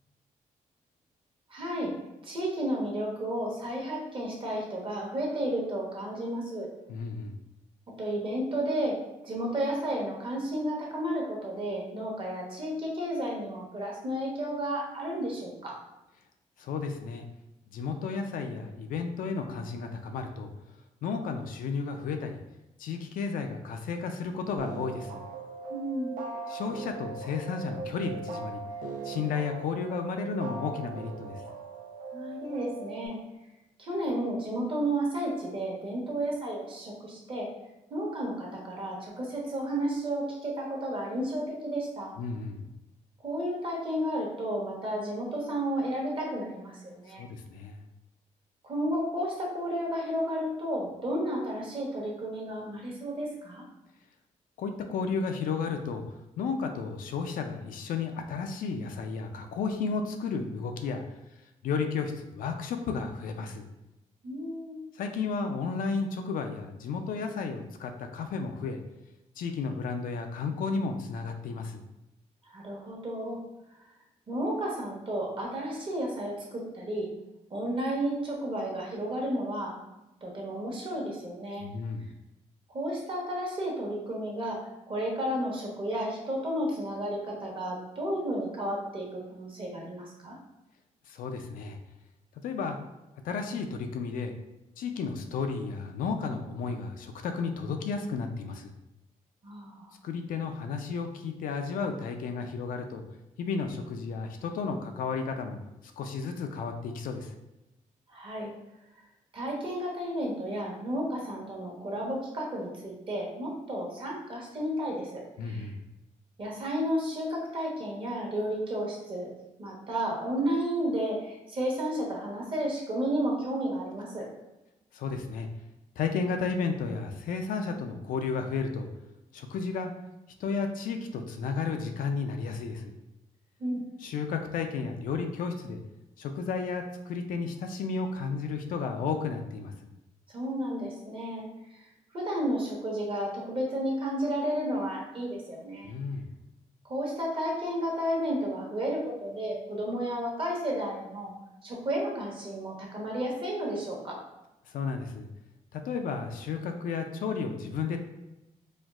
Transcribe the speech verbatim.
はい、地域の魅力を再発見したい人が増えていると感じます。あとイベントで地元野菜への関心が高まることで農家や地域経済にもプラスの影響があるんでしょうか？そうですね。地元野菜やイベントへの関心が高まると、農家の収入が増えたり、地域経済が活性化することが多いです。うん、消費者と生産者の距離が縮まり、信頼や交流が生まれるのも大きなメリットです。あ、いいですね。去年、地元の朝市で伝統野菜を試食して、農家の方から直接お話を聞けたことが印象的でした。うんうん。こういう体験があると、また地元産を選びたくなりますよそうね。ですね。今後こうした交流が広がると、どんな新しい取り組みが生まれそうですか？こういった交流が広がると、農家と消費者が一緒に新しい野菜や加工品を作る動きや、料理教室、ワークショップが増えます。うーん、最近はオンライン直売や地元野菜を使ったカフェも増え、地域のブランドや観光にもつながっています。なるほど。農家さんと新しい野菜を作ったり、オンライン直売が広がるのはとても面白いですよね。うん。こうした新しい取り組みがこれからの食や人とのつながり方がどういうふうに変わっていく可能性がありますか？そうですね。例えば、新しい取り組みで、地域のストーリーや農家の思いが食卓に届きやすくなっています。あ作り手の話を聞いて味わう体験が広がると、日々の食事や人との関わり方も少しずつ変わっていきそうです。あ、はい。体験型イベントや農家さんとのコラボ企画についてもっと参加してみたいです。うんうん。野菜の収穫体験や料理教室、またオンラインで生産者と話せる仕組みにも興味があります。そうですね。体験型イベントや生産者との交流が増えると、食事が人や地域とつながる時間になりやすいです。うん、収穫体験や料理教室で食材や作り手に親しみを感じる人が多くなっています。そうなんですね。普段の食事が特別に感じられるのはいいですよね。うん。こうした体験型イベントが増えることで、子どもや若い世代の食への関心も高まりやすいのでしょうか。そうなんです。例えば収穫や調理を自分で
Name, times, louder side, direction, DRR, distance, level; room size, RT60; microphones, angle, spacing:
voice 1, 1.5-1.9 2.2-6.7 8.0-9.0 9.2-15.8 25.7-26.1 32.1-33.2 33.8-37.5 37.9-42.1 43.2-47.2 48.6-53.6 64.2-64.8 72.5-73.4 74.3-77.1 77.5-79.8 80.2-81.7 82.7-90.4 99.4-99.9 108.1-108.5 109.3-115.1 115.4-115.7 116.4-119.3 119.6-124.3 133.6-133.8 140.3-141.8 142.1-145.9 146.8-151.3 151.6-154.2, right 1 dB, 40° right, -2 dB, 1.0 m, -32 dB
voice 2, 6.9-7.3 16.6-17.2 17.7-20.5 21.0-22.4 22.8-25.2 26.5-28.6 29.0-31.4 42.2-42.7 47.2-47.8 54.6-56.0 56.4-61.0 61.6-63.6 64.9-68.8 69.4-71.8 81.6-82.1 91.1-91.8 92.4-92.8 93.2-94.3 94.8-98.7 100.0-103.0 103.4-105.6 106.0-107.3 115.4-115.8 124.9-125.5 126.0-128.9 129.3-129.9 130.4-132.9 134.0-135.8 136.2-139.7 145.8-146.3 154.7-155.3 155.7-158.0, left 5 dB, 80° left, 5 dB, 0.4 m, -33 dB
sound 1, 24.6-33.1, right 4 dB, 80° right, 0.6 m, -40 dB
4.3 x 2.3 x 2.3 m, 0.96 s
cardioid pair, 115°, 14 cm